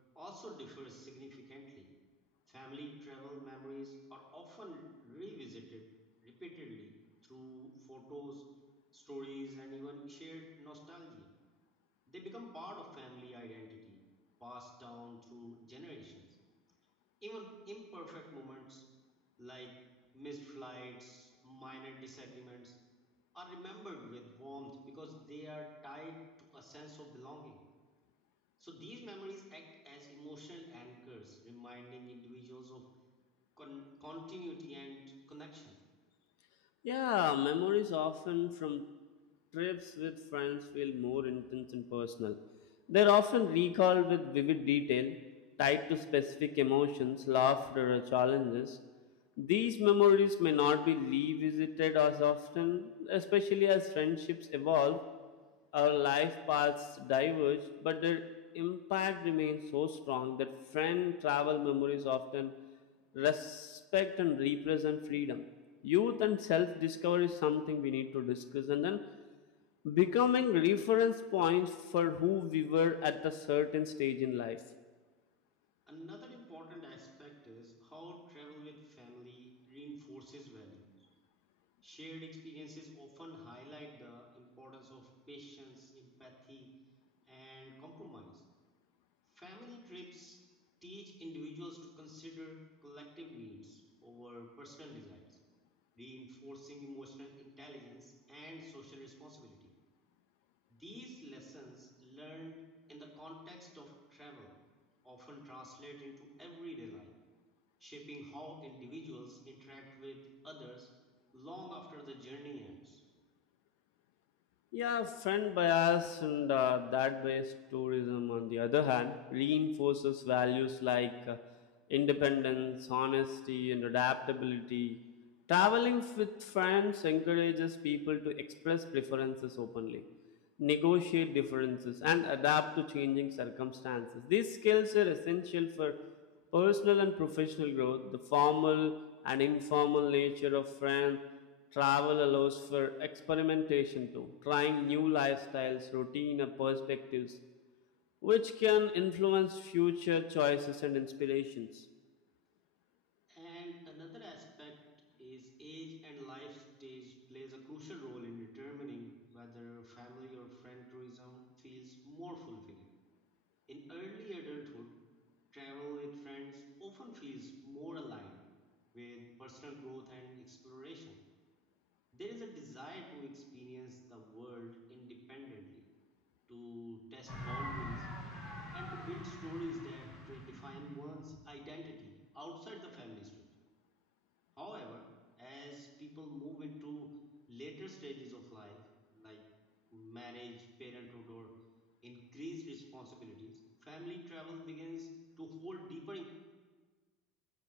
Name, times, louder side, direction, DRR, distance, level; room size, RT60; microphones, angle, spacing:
voice 1, 0.2-1.9 2.5-5.9 6.2-7.0 7.2-8.5 8.9-11.3 12.1-14.0 14.4-16.3 17.2-18.8 19.4-19.8 20.1-22.8 23.3-27.6 28.6-32.9 33.6-35.8 75.9-80.9 81.8-86.7 87.3-88.4 89.3-90.4 90.8-95.4 96.0-99.7 100.7-104.6 105.0-107.1 107.8-110.9 111.3-113.0 153.3-154.8 155.2-162.9 163.7-165.0 165.5-168.4 168.9-171.2 172.1-175.8 176.5-178.1 178.7-183.5 184.6-185.1 185.4-187.2 187.5-189.4 189.9-191.5 192.0-196.2, equal, 5° left, -3 dB, 3.6 m, -50 dB
voice 2, 36.8-38.8 39.5-42.4 42.9-45.1 45.6-48.8 49.4-55.0 55.7-58.2 58.5-62.5 63.1-65.4 65.8-69.0 69.8-74.6 114.7-121.4 121.9-125.0 125.5-130.0 130.6-135.9 136.5-138.9 139.2-141.2 141.7-147.4 148.2-151.8, left 10 dB, 75° left, 11 dB, 0.7 m, -31 dB
sound 1, 177.3-182.2, equal, 35° left, 4.5 m, -45 dB
19.0 x 7.7 x 8.6 m, 1.4 s
cardioid pair, 155°, 0 cm